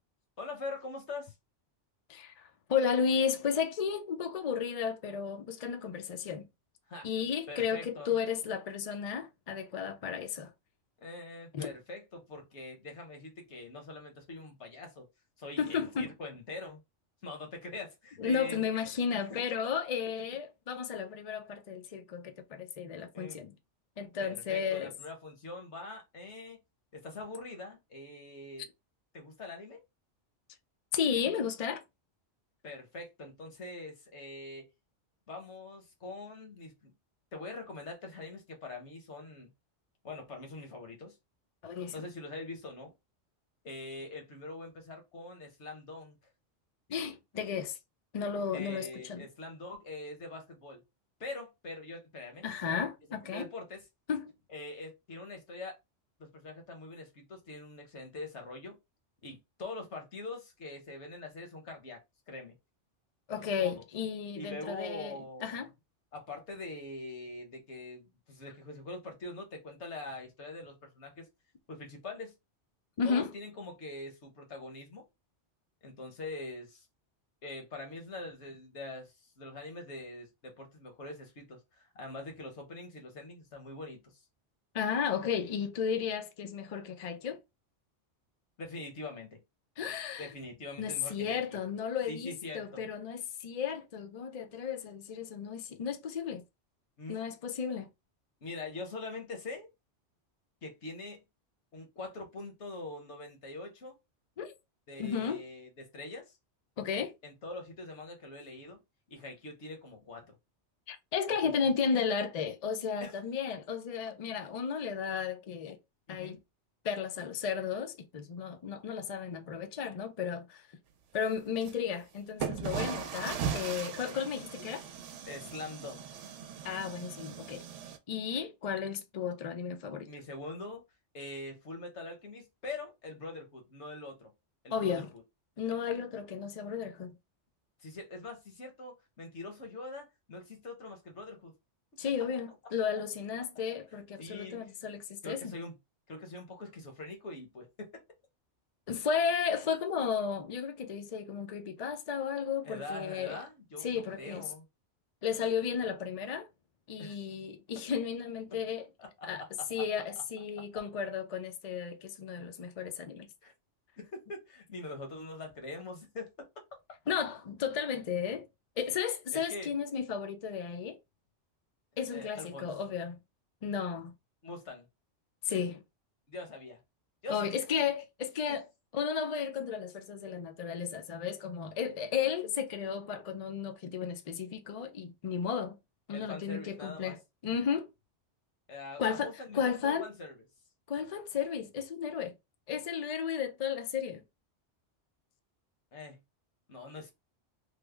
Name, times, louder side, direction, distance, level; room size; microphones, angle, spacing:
voice 1, 0.4-1.3 6.9-7.1 7.5-8.1 11.0-15.1 15.4-16.8 17.2-18.6 23.1-23.4 24.2-26.6 26.9-28.7 29.1-29.8 32.6-34.7 35.3-36.9 37.3-39.5 40.0-41.2 41.9-42.9 43.6-46.1 48.5-50.8 51.2-52.9 53.2-53.9 54.5-55.8 56.2-58.8 59.2-62.0 62.3-62.6 63.6-63.8 64.3-65.7 66.1-71.3 71.7-72.3 73.0-75.1 75.8-76.9 77.4-84.2 88.6-89.4 90.2-91.6 92.1-92.8 97.0-97.2 98.4-99.7 100.6-101.2 101.7-104.0 104.9-106.4 107.2-108.8 109.1-110.4 111.4-111.9 113.0-113.1 116.1-116.4 125.2-126.2 130.1-130.8 131.1-134.3 134.6-135.2 137.8-141.5 144.2-144.7 145.2-145.7 146.1-148.0 152.6-154.6 157.0-157.2 157.7-157.8 159.0-159.7 163.4-163.5 164.0-166.5 169.3-169.7 172.1-172.7 174.4-174.9 176.3-176.8 177.2-177.6 178.5-178.6 186.1-187.2 188.7-190.3 195.9-196.2 196.7-197.1, left 2 dB, 70° left, 1.3 m, -43 dB
voice 2, 2.1-6.5 7.0-10.5 11.5-11.7 15.6-16.1 18.2-23.5 24.0-24.9 30.9-31.8 41.6-42.0 46.9-47.8 48.1-49.3 52.4-53.5 54.1-54.3 63.3-65.7 73.0-73.3 84.7-87.4 89.8-90.3 90.8-96.4 97.1-97.9 104.4-104.5 105.0-105.4 106.8-107.1 110.9-115.8 116.1-116.4 116.8-120.6 121.1-124.9 126.6-127.6 128.1-130.1 134.7-135.1 135.6-137.1 142.0-145.5 148.9-153.4 153.8-154.5 155.2-156.5 156.9-158.9 159.2-159.4 159.7-163.3 167.1-168.4 168.8-171.0 172.0-173.2 173.6-174.1 175.4-175.8 177.3-178.7 178.9-185.8 186.1-187.9 189.0-190.1 190.9-192.3 192.7-194.2, left 7 dB, 55° left, 0.4 m, -33 dB
sound 1, 121.6-121.7 122.4-128.0, right 7 dB, 85° right, 0.9 m, -38 dB
3.2 x 2.0 x 3.4 m
omnidirectional pair, 1.2 m